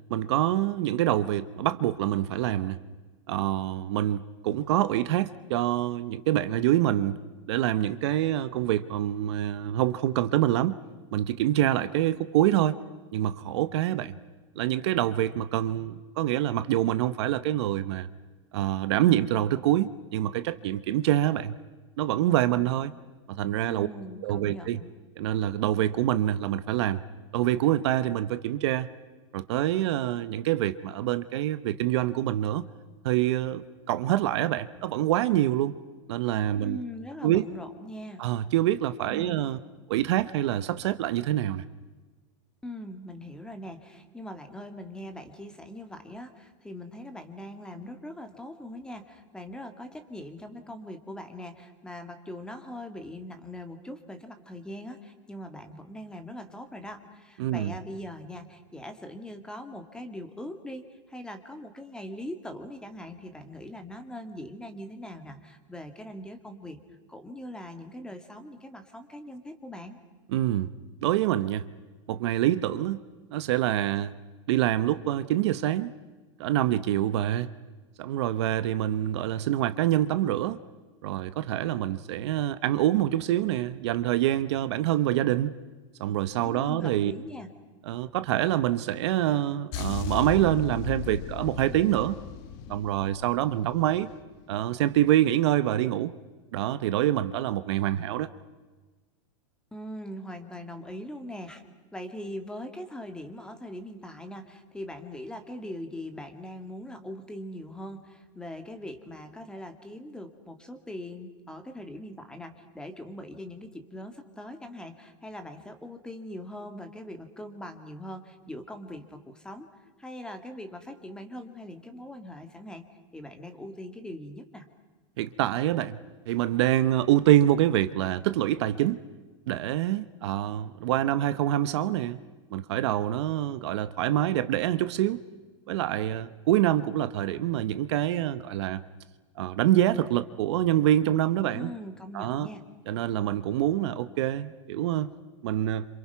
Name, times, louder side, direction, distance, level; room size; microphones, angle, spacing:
voice 1, 0.1-2.8 3.3-7.2 7.5-10.8 11.1-12.8 13.1-14.1 14.6-18.1 18.5-21.6 22.0-22.9 23.3-23.9 24.2-24.8 25.2-27.0 27.3-28.9 29.3-32.7 33.0-35.7 36.1-36.8 37.2-37.4 38.2-39.6 39.9-41.6 57.4-57.7 70.3-70.7 71.0-71.7 72.1-73.0 73.3-74.1 74.5-75.9 76.4-77.5 78.0-80.6 81.0-85.5 86.0-87.1 87.9-92.2 92.7-94.1 94.5-96.1 96.5-98.3 125.2-126.0 126.3-129.0 129.5-132.2 132.5-135.2 135.7-138.8 139.4-141.7 142.1-142.5 142.9-145.1 145.4-145.9, right 13 dB, 60° right, 1.0 m, -26 dB
voice 2, 23.7-24.9 36.5-38.3 39.1-39.5 42.6-66.8 67.1-70.0 86.4-87.5 99.7-101.6 101.9-119.7 120.0-122.8 123.1-124.7 141.5-142.6, left 1 dB, 5° left, 2.1 m, -41 dB
sound 1, 89.7-94.3 94.5-94.8, left 8 dB, 45° left, 1.5 m, -37 dB
29.0 x 27.0 x 5.8 m
supercardioid pair, 150°, 16 cm